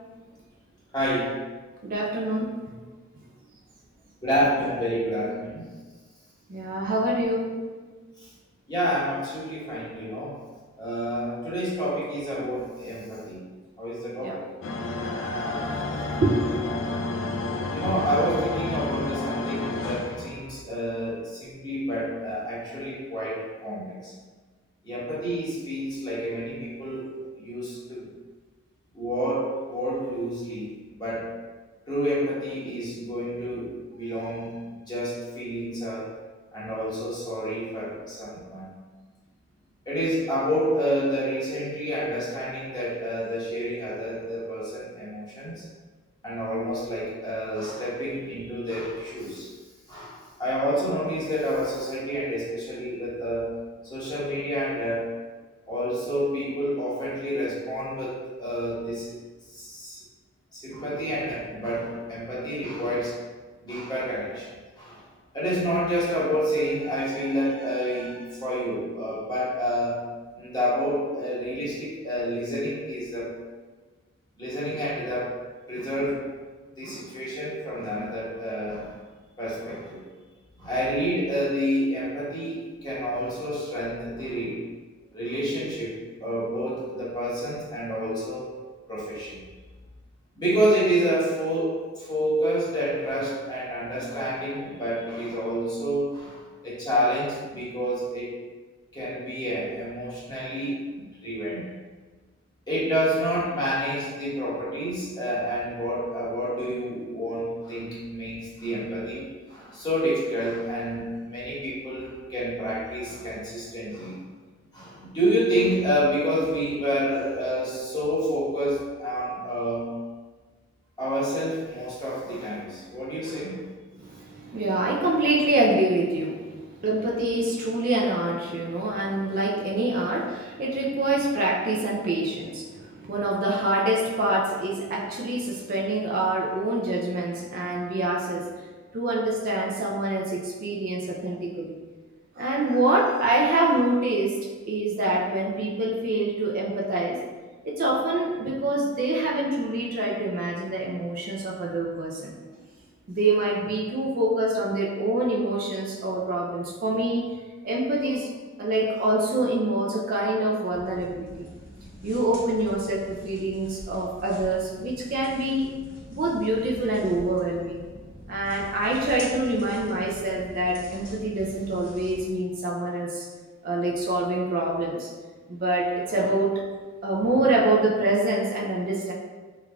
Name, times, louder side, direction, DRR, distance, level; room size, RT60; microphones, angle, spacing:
voice 1, 0.9-1.3 4.2-5.7 8.7-10.3 10.8-13.4 13.8-14.4 17.7-24.1 24.8-27.1 27.4-28.1 28.9-30.7 31.0-31.2 31.9-36.1 36.5-38.7 39.9-45.6 46.2-49.5 49.9-53.5 53.8-55.1 55.7-59.1 59.5-60.0 60.5-63.1 63.6-64.5 64.8-65.0 65.3-70.0 70.4-73.3 74.4-75.3 75.7-76.2 76.8-79.0 79.4-80.0 80.6-84.6 85.1-85.9 86.2-88.5 88.9-89.4 90.3-98.3 98.9-101.6 102.7-114.2 114.7-119.9 121.0-123.7 145.0-145.1 147.8-147.9 152.5-152.6 176.1-176.3 177.2-177.4, equal, 20° left, -9 dB, 1.2 m, -28 dB
voice 2, 1.8-2.5 6.5-7.5 14.2-14.4 15.0-16.6 124.0-138.5 138.9-141.8 142.4-144.3 144.6-147.2 147.8-152.3 153.1-157.2 157.6-158.3 158.6-161.5 162.0-165.7 166.1-167.9 168.3-173.3 173.6-175.1 175.5-176.5 177.0-179.1, right 2 dB, 45° right, -2 dB, 0.4 m, -26 dB
sound 1, 14.6-20.6, left 2 dB, 70° left, 0.3 m, -30 dB
sound 2, 160.7-172.3, equal, 45° left, 1.4 m, -44 dB
3.6 x 3.2 x 2.3 m, 1.3 s
head